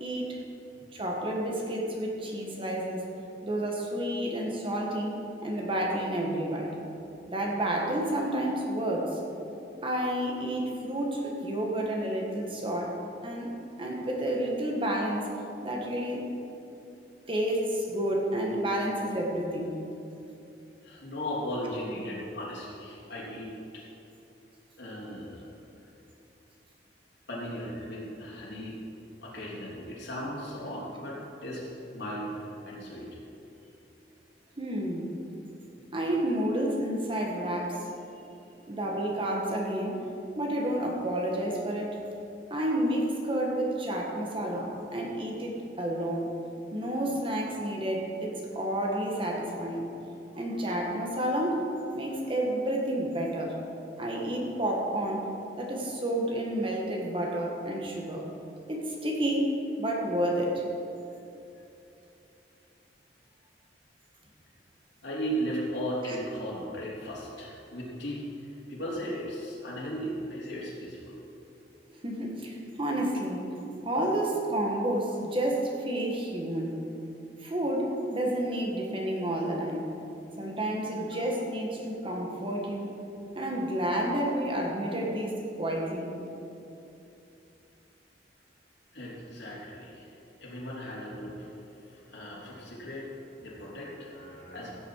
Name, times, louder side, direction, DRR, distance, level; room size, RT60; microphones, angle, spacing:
voice 1, 0.0-0.4 0.9-3.1 3.4-6.8 7.3-9.2 9.8-13.0 13.2-13.5 13.8-15.3 15.6-16.3 17.3-19.8 34.6-35.1 35.9-37.9 38.7-40.0 40.4-42.0 42.5-46.3 46.7-49.9 50.4-51.6 51.9-53.5 54.0-55.3 55.6-58.3 58.7-60.6 66.1-66.2 72.0-73.5 73.8-76.9 77.4-79.9 80.4-83.0 83.4-86.1, right 1 dB, 30° right, -1 dB, 1.6 m, -30 dB
voice 2, 20.8-23.8 24.8-25.9 27.3-28.8 29.2-33.1 50.3-50.4 65.0-71.1 88.9-90.1 90.4-91.5 91.9-94.7, equal, 85° left, -5 dB, 3.3 m, -37 dB
16.0 x 8.0 x 4.8 m, 2.8 s
head